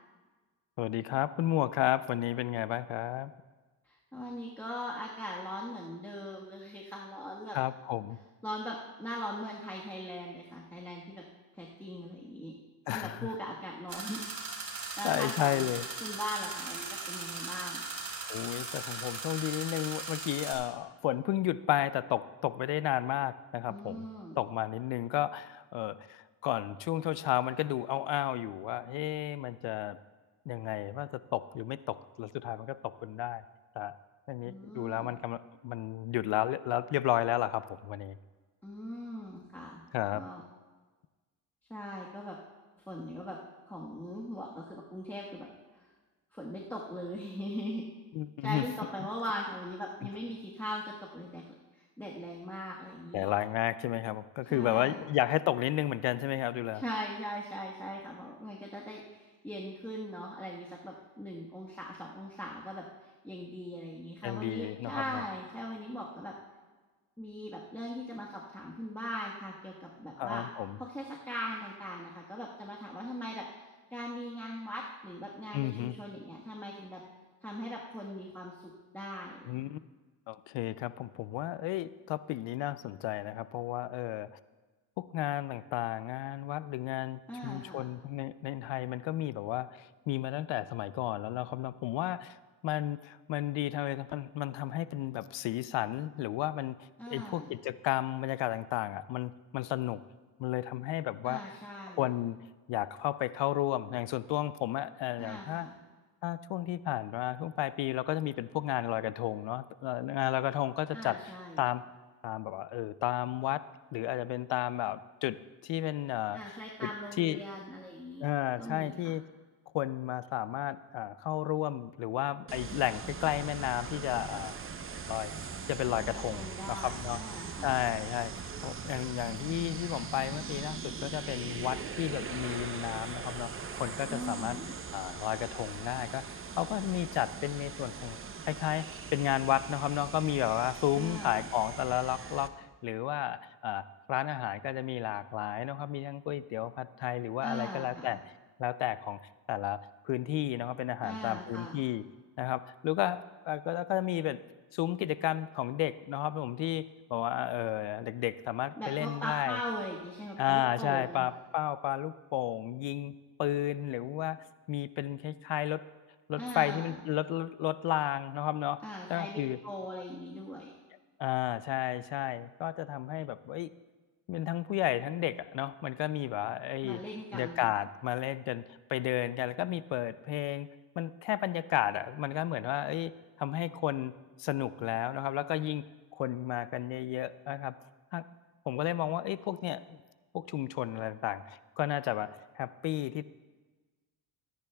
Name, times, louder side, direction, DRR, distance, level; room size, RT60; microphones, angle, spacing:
voice 1, 0.8-3.3 7.5-8.2 12.9-13.3 15.0-15.8 18.3-24.0 24.4-30.0 30.5-33.4 33.8-33.9 34.3-38.2 39.9-40.2 48.1-48.7 53.1-56.8 64.2-65.2 70.2-70.8 75.5-76.0 79.5-79.8 80.3-84.3 85.0-92.4 92.6-100.0 100.4-101.4 102.0-102.4 102.7-105.7 106.2-111.2 111.6-111.8 112.2-113.6 113.9-116.9 117.2-117.4 118.2-119.2 119.7-124.6 125.1-125.3 125.7-127.2 127.6-134.6 134.9-138.2 138.5-148.2 148.6-149.2 149.5-152.0 152.4-154.4 154.7-159.6 160.4-163.1 163.4-165.8 166.3-168.8 169.1-169.6 171.2-173.7 174.3-177.0 177.3-180.7 181.0-183.1 183.4-185.9 186.1-187.7 188.1-188.2 188.7-190.0 190.3-192.3 192.6-193.2, left 15 dB, 70° left, 16 dB, 0.6 m, -33 dB
voice 2, 3.8-7.6 8.4-11.2 11.6-12.5 12.9-14.2 14.5-15.7 16.0-17.8 23.7-24.4 34.4-35.2 38.6-39.8 40.1-40.4 41.7-42.4 42.9-43.4 43.7-45.5 45.7-45.9 46.3-47.9 48.4-51.4 51.7-53.3 54.5-55.1 56.7-66.3 67.2-70.5 70.8-73.5 73.9-77.0 77.4-79.7 87.3-87.9 97.0-97.5 101.2-102.1 105.2-105.8 110.9-111.6 116.3-118.3 118.6-119.1 125.9-127.7 134.1-134.7 140.9-141.5 147.4-148.2 151.0-151.8 158.8-161.3 166.4-166.9 168.8-170.7 176.8-177.7, left 1 dB, 5° left, -3 dB, 1.4 m, -40 dB
sound 1, 13.9-20.5, right 4 dB, 50° right, 3.9 m, -39 dB
sound 2, 122.5-142.5, right 6 dB, 30° right, 0.7 m, -41 dB
23.0 x 10.5 x 2.3 m, 1.3 s
cardioid pair, 100°, 45 cm